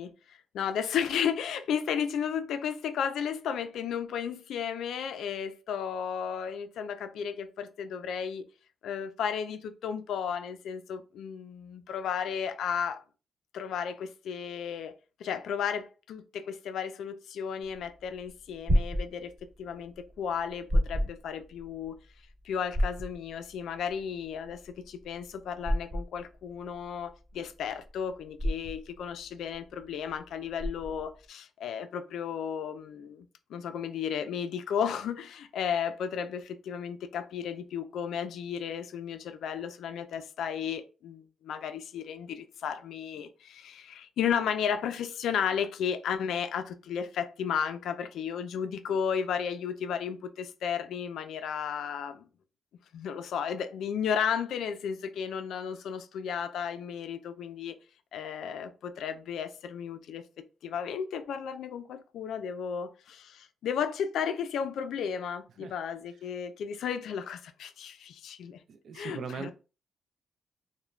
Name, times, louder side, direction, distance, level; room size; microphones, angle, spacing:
voice 1, 0.0-8.4 8.8-13.0 13.5-14.9 15.2-19.3 19.6-22.0 22.4-52.2 52.9-57.8 58.1-68.6 68.9-69.5, left 7 dB, 85° left, 0.3 m, -34 dB
sound 1, 17.6-31.2, equal, 35° right, 1.2 m, -32 dB
voice 2, 68.7-69.5, right 5 dB, 60° right, 0.3 m, -40 dB
3.1 x 2.1 x 2.3 m
cardioid pair, 140°, 0 cm